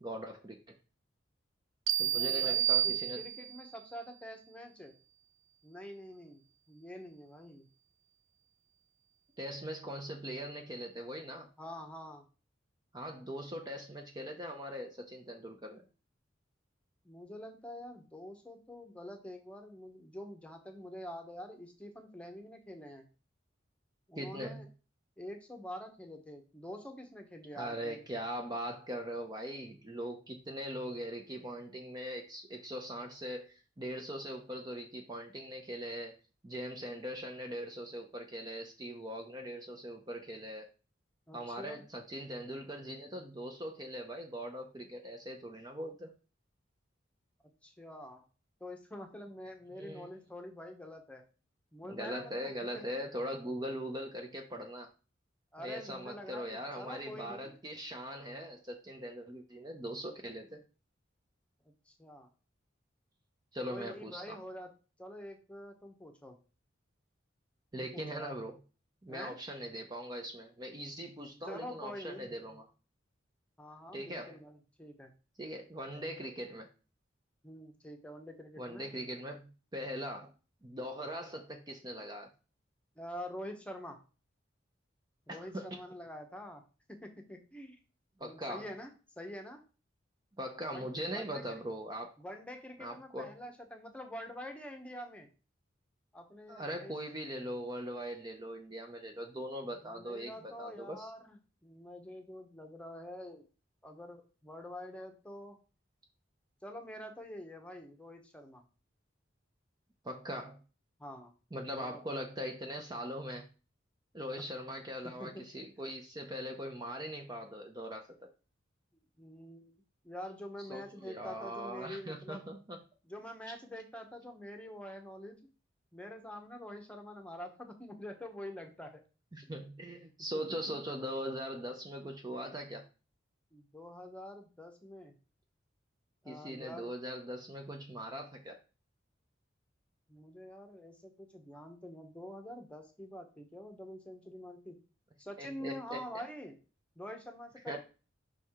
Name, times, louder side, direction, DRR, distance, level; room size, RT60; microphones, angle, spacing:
voice 1, 0.0-0.6 2.0-3.2 9.4-11.5 12.9-15.8 24.2-24.7 27.5-36.1 36.4-40.7 41.3-46.1 49.7-50.1 51.8-54.9 55.6-60.6 63.5-64.4 67.7-68.6 69.0-72.7 73.9-74.4 75.4-76.7 78.6-80.3 80.6-82.3 85.3-85.8 88.2-88.7 90.4-92.1 92.8-93.3 96.5-101.1 110.0-110.6 111.5-113.5 114.1-118.1 120.6-122.8 123.5-123.6 129.3-132.8 136.3-138.6 145.4-146.0 147.7-147.8, equal, 20° right, 3 dB, 0.7 m, -41 dB
sound 1, 1.9-3.7, right 10 dB, 75° right, 0.4 m, -30 dB
voice 2, 2.0-4.9 5.6-6.4 6.7-7.7 11.6-12.3 17.0-23.1 24.1-24.7 25.2-28.0 41.3-41.8 47.6-48.2 48.6-51.2 51.7-52.8 55.5-57.5 61.7-62.3 63.7-64.7 65.0-66.4 67.7-68.3 69.1-69.4 71.5-72.6 73.6-75.1 77.4-78.8 83.0-84.0 85.3-86.6 86.9-87.8 88.2-89.6 90.7-91.6 92.2-95.3 96.1-96.9 99.8-103.4 103.8-105.6 106.6-108.6 111.0-111.3 111.7-112.0 114.4-114.5 114.7-115.5 119.2-119.7 120.0-122.4 123.1-125.4 125.9-129.0 130.3-130.6 133.5-135.2 136.2-136.9 140.1-144.8 145.2-146.6 147.0-147.8, equal, 5° left, 4 dB, 0.9 m, -46 dB
5.5 x 4.8 x 3.6 m, 0.33 s
head